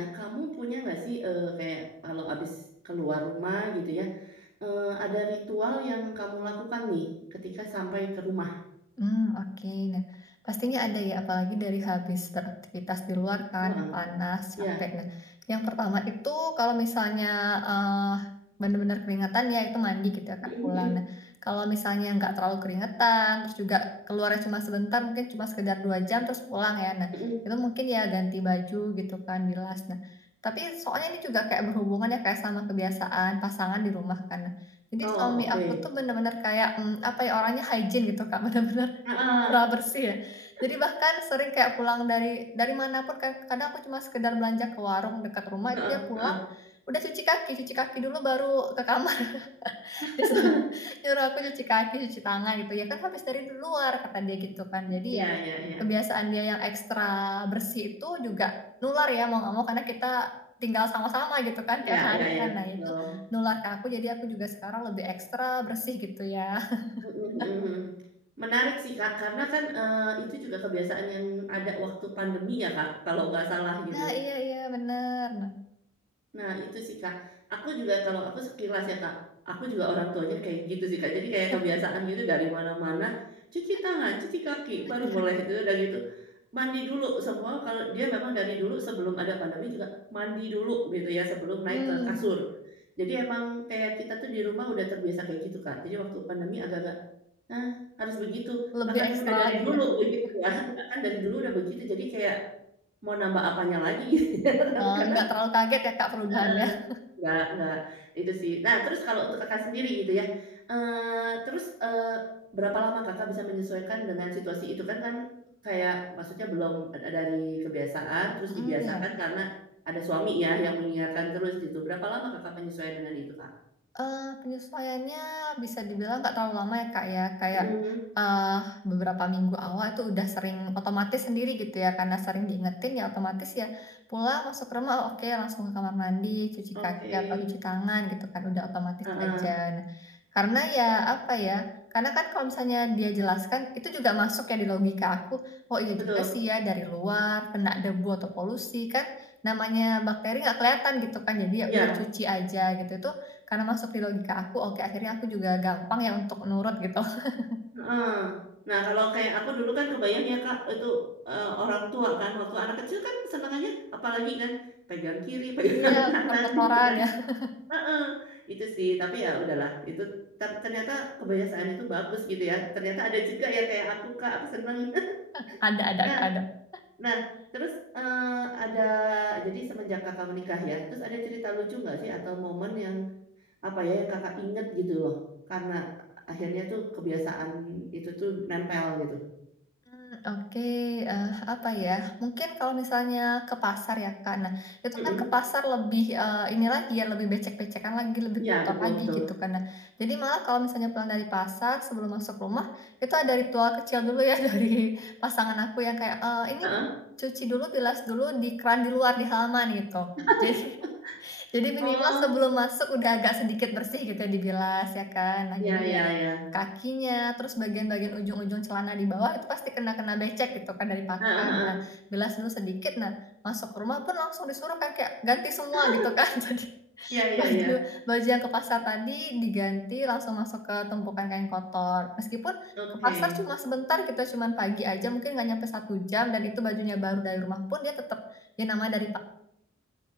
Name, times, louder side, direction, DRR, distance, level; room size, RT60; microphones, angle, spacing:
voice 1, 0.0-2.5 2.8-7.1 7.3-8.6 13.6-13.9 14.6-14.8 20.4-20.9 27.1-27.4 35.0-35.8 39.1-39.6 45.7-46.4 50.0-50.7 55.1-55.9 61.9-62.5 62.8-63.2 67.0-67.9 68.4-74.1 76.3-79.1 79.5-83.3 83.5-86.3 86.5-92.4 93.0-96.9 97.5-102.4 103.0-105.2 106.3-106.8 107.2-112.2 112.5-115.3 115.6-119.5 119.9-123.5 127.6-128.0 136.7-137.4 139.0-139.5 146.0-146.3 151.7-151.9 157.7-158.4 158.7-161.0 161.3-163.7 164.0-164.6 164.9-167.0 167.7-170.1 170.4-175.1 175.5-175.6 176.0-176.2 177.0-177.3 177.5-183.1 183.6-185.2 185.5-185.8 186.3-189.2 194.9-195.2 198.4-199.2 206.6-206.9 210.3-210.5 211.0-211.2 211.8-212.3 215.6-216.4 221.2-221.7 225.7-226.0 227.1-227.7 232.8-233.4, right 2 dB, 40° right, -4 dB, 2.5 m, -30 dB
voice 2, 9.0-10.0 10.4-12.4 12.9-14.5 14.8-18.3 18.6-20.4 20.6-21.0 21.4-27.1 27.4-30.0 30.4-34.5 34.9-38.9 39.5-46.4 46.9-55.3 55.8-58.5 58.8-60.3 60.6-67.1 67.4-67.5 73.9-75.5 85.0-85.2 91.7-92.2 98.7-99.8 104.8-106.7 118.5-119.0 123.9-127.7 128.2-141.6 141.9-151.9 152.2-157.5 165.7-166.1 166.6-167.5 175.3-176.4 189.9-198.4 198.8-199.1 199.4-206.7 207.2-210.1 210.4-210.6 211.2-216.0 216.5-221.8 222.1-223.1 223.4-226.7 227.0-232.7 233.0-238.2 238.6-239.2, left 2 dB, 15° left, 7 dB, 1.4 m, -29 dB
9.7 x 9.1 x 7.5 m, 0.74 s
head